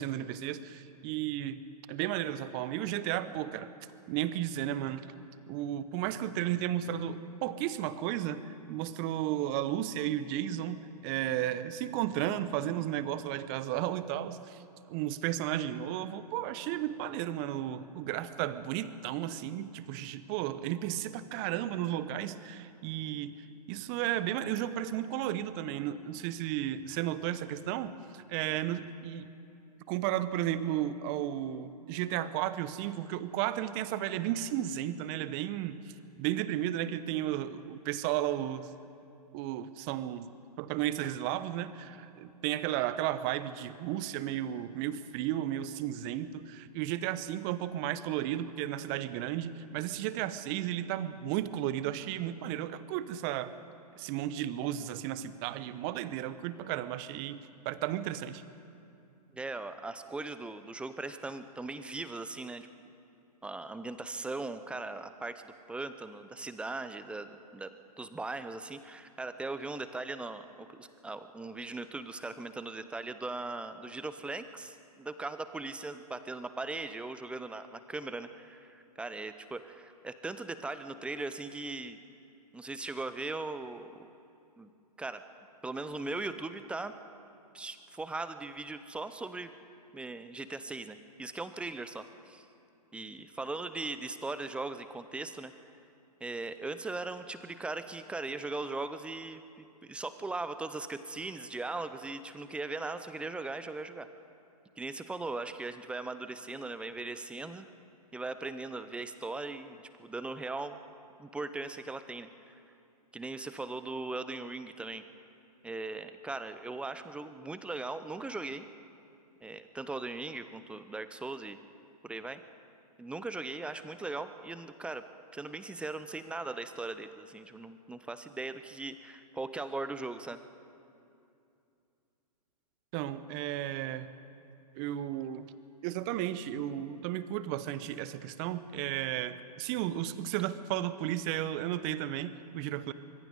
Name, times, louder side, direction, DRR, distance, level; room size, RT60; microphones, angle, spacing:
voice 1, 0.0-1.6 1.9-3.7 4.1-5.1 5.5-14.6 14.9-29.3 29.9-35.8 36.2-38.7 39.3-40.3 40.6-53.5 54.0-57.4 57.6-58.4 132.9-134.1 134.8-135.5 135.8-142.9, right 12 dB, 35° right, 14 dB, 0.9 m, -34 dB
voice 2, 59.3-62.7 63.4-67.7 68.0-82.0 82.5-84.1 84.6-84.7 85.0-85.2 85.6-86.9 87.5-89.5 89.9-92.5 92.9-95.5 96.2-104.1 104.8-107.7 108.1-110.8 111.2-112.6 113.1-115.0 115.6-118.7 119.4-121.6 122.0-122.4 123.0-125.0 125.3-130.4, right 3 dB, 5° right, 11 dB, 0.7 m, -39 dB
25.0 x 21.5 x 5.4 m, 2.6 s
figure-of-eight pair, 120°, 21 cm